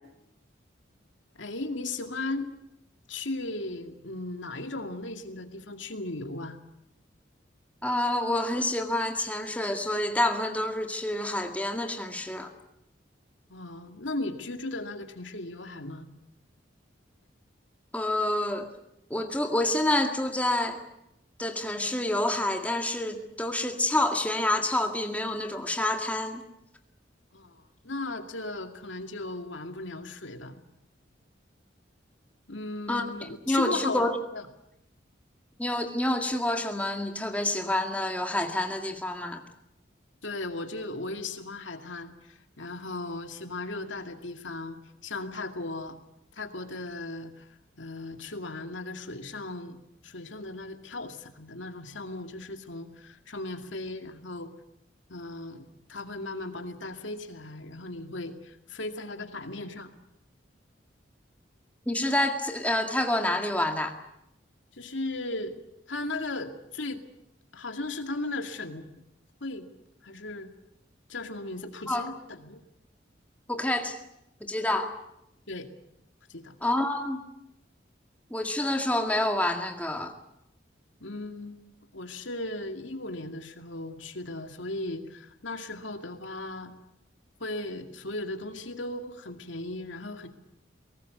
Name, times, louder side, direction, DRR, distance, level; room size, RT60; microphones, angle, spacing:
voice 1, 1.4-2.5 3.1-6.6 13.5-16.1 27.3-30.6 32.5-34.4 40.2-46.0 46.3-47.5 47.8-49.8 50.0-54.5 55.1-59.9 64.7-65.6 65.9-67.0 67.5-68.9 69.4-69.7 70.0-70.5 71.1-72.6 75.5-75.7 76.3-76.5 81.0-86.7 87.4-90.3, left 2 dB, 85° left, 7 dB, 2.3 m, -37 dB
voice 2, 7.8-12.5 17.9-18.7 19.1-20.8 21.4-26.4 32.9-34.1 35.6-39.4 61.9-63.9 71.9-72.1 73.5-74.0 74.4-74.9 76.6-77.2 78.3-80.1, left 1 dB, 10° left, 5 dB, 2.0 m, -28 dB
22.5 x 18.5 x 9.5 m, 0.82 s
head